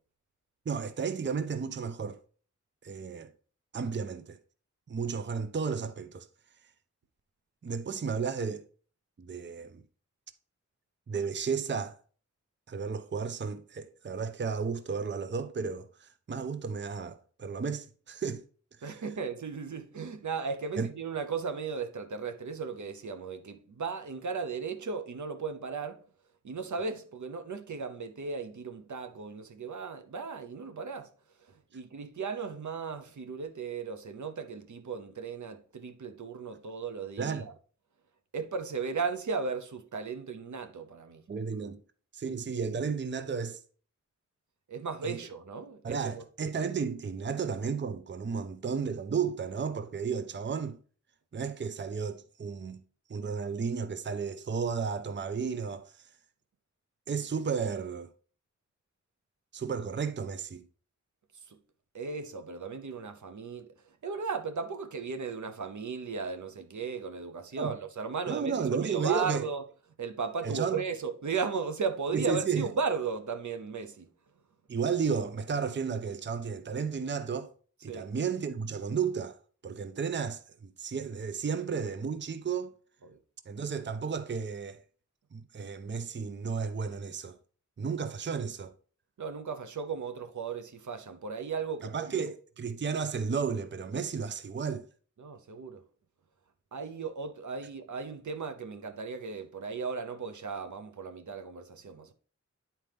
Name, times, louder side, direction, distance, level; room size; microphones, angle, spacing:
voice 1, 0.7-2.2 2.8-3.3 3.7-4.4 4.9-6.3 7.6-8.6 9.2-9.8 11.1-12.0 12.7-18.4 18.8-19.0 20.8-20.9 37.2-37.5 41.3-41.8 42.1-43.6 45.0-45.2 45.8-50.8 51.3-52.8 53.1-55.9 57.1-58.1 59.5-60.6 67.6-67.7 68.3-69.4 70.4-70.8 72.1-72.7 74.7-77.5 77.8-79.4 79.6-82.7 83.5-84.8 85.3-87.4 87.8-88.7 91.8-94.8, right 6 dB, 40° right, 0.5 m, -33 dB
voice 2, 18.8-26.0 26.4-31.1 31.5-37.5 38.3-41.2 44.7-46.2 61.5-61.6 61.9-69.6 70.0-74.1 77.9-78.1 83.0-83.2 89.2-92.2 95.2-95.8 96.7-102.1, right 5 dB, 75° right, 0.7 m, -36 dB
9.1 x 4.4 x 3.4 m
wide cardioid pair, 70°, 30 cm